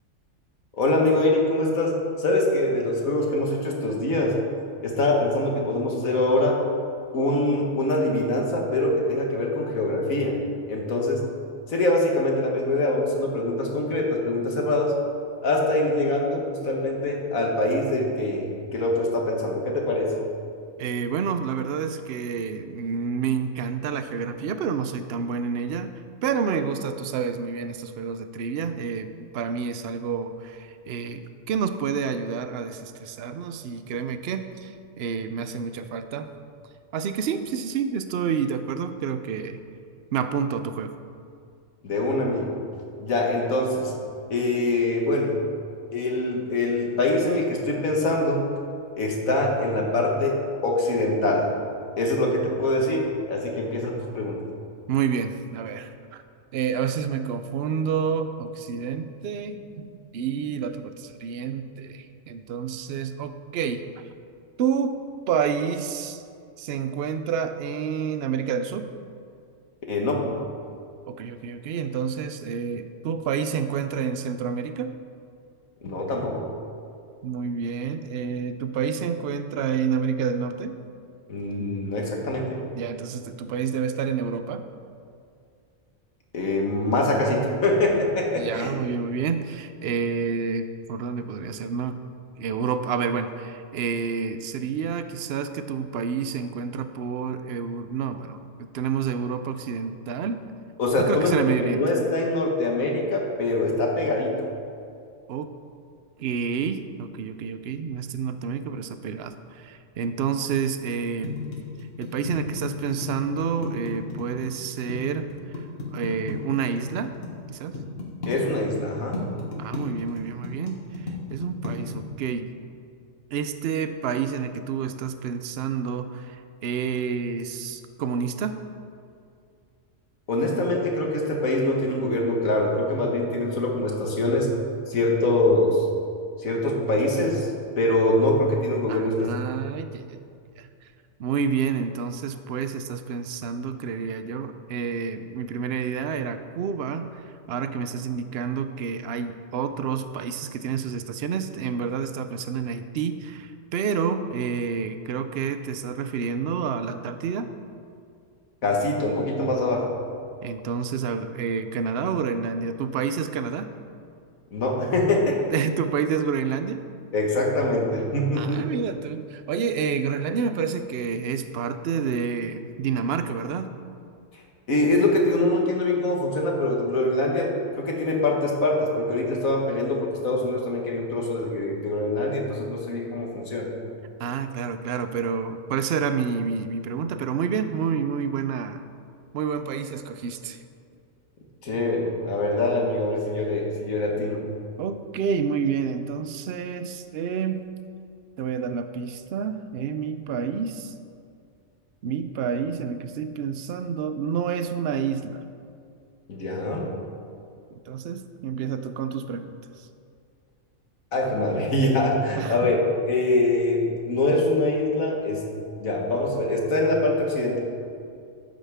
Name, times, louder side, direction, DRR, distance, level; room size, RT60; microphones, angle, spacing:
voice 1, 0.8-4.4 4.8-6.6 7.1-10.4 10.7-11.2 11.7-14.9 15.4-18.5 18.7-20.1 41.8-42.5 43.0-43.9 44.3-45.4 45.9-48.5 49.0-51.5 52.0-54.4 69.9-70.3 75.8-76.4 81.3-82.6 86.3-88.8 100.8-104.3 118.3-119.2 130.3-134.5 134.9-135.9 136.4-137.5 137.8-139.3 158.6-159.9 164.5-165.4 167.1-168.7 174.7-183.7 191.6-194.5 206.3-207.0 211.1-212.8 213.1-215.4 215.8-217.6, left 2 dB, 85° left, 0 dB, 1.9 m, -24 dB
voice 2, 20.8-36.3 36.9-39.6 40.1-41.0 54.9-56.2 56.5-63.8 64.6-65.0 65.3-66.2 66.6-68.9 71.1-75.0 77.2-80.8 82.8-84.7 88.4-92.0 92.4-100.4 101.0-101.8 105.3-105.5 106.2-111.4 112.0-115.6 115.9-117.2 117.5-117.8 119.6-122.5 123.3-128.6 138.9-140.2 140.6-140.7 141.2-157.5 160.4-163.7 165.5-166.9 168.3-173.7 184.2-188.8 189.3-190.6 194.8-197.7 198.4-200.9 202.0-205.4 207.9-209.9 212.3-212.7, right 6 dB, 60° right, 9 dB, 0.8 m, -29 dB
sound 1, 111.2-117.3 117.7-118.8 119.1-121.9, left 3 dB, 45° left, 1.8 m, -33 dB
13.0 x 9.1 x 3.5 m, 2.4 s
omnidirectional pair, 1.4 m